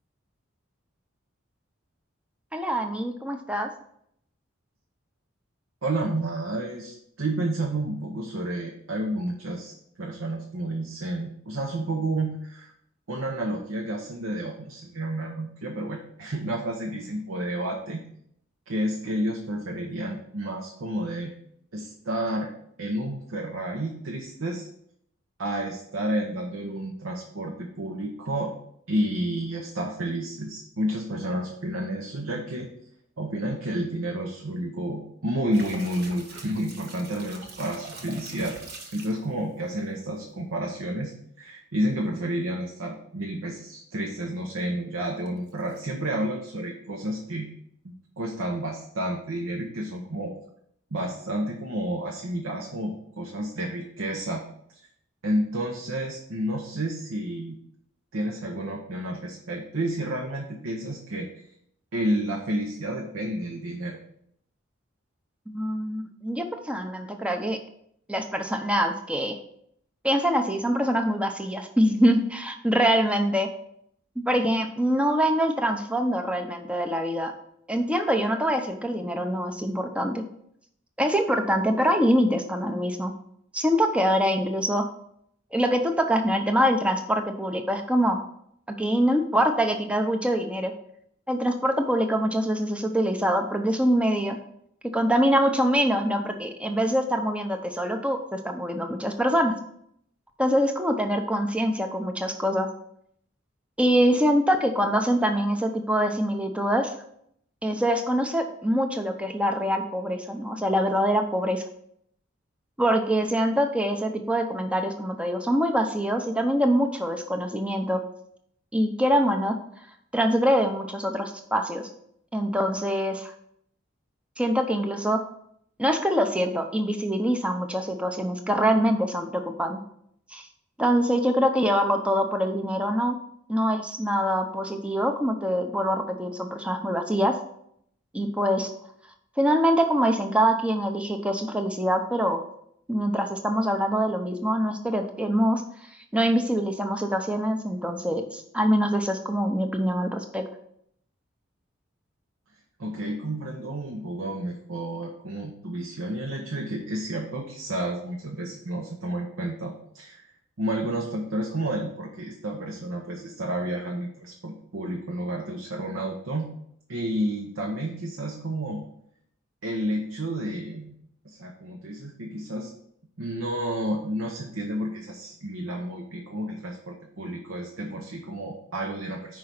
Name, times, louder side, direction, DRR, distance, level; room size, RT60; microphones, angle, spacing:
voice 1, 2.5-3.7 65.5-67.6 68.1-69.4 70.0-73.5 74.2-77.3 77.7-80.2 81.0-83.1 83.5-84.9 85.5-88.2 88.7-90.7 91.3-94.4 94.9-99.5 100.4-102.7 103.8-106.9 107.6-111.6 112.8-118.0 118.7-119.6 120.1-121.9 122.3-123.3 124.4-125.2 125.8-129.8 130.3-130.5 130.8-133.2 133.5-137.4 138.1-138.7 139.4-142.4 142.9-145.6 146.1-150.4, equal, 5° right, 5 dB, 0.6 m, -24 dB
voice 2, 5.8-12.7 13.1-18.0 18.7-21.3 21.7-22.5 22.8-24.7 25.4-28.5 28.9-32.7 33.2-38.6 38.9-47.5 47.8-50.3 50.9-54.4 55.2-57.6 58.1-61.3 61.9-64.0 152.8-160.3 160.6-166.5 166.9-168.8 169.6-171.0 171.2-172.7 173.2-179.4, right 1 dB, 90° right, 2 dB, 0.8 m, -30 dB
sound 1, 35.5-39.2 45.3-45.8, right 3 dB, 50° right, 1.2 m, -43 dB
5.2 x 4.8 x 5.9 m, 0.70 s
head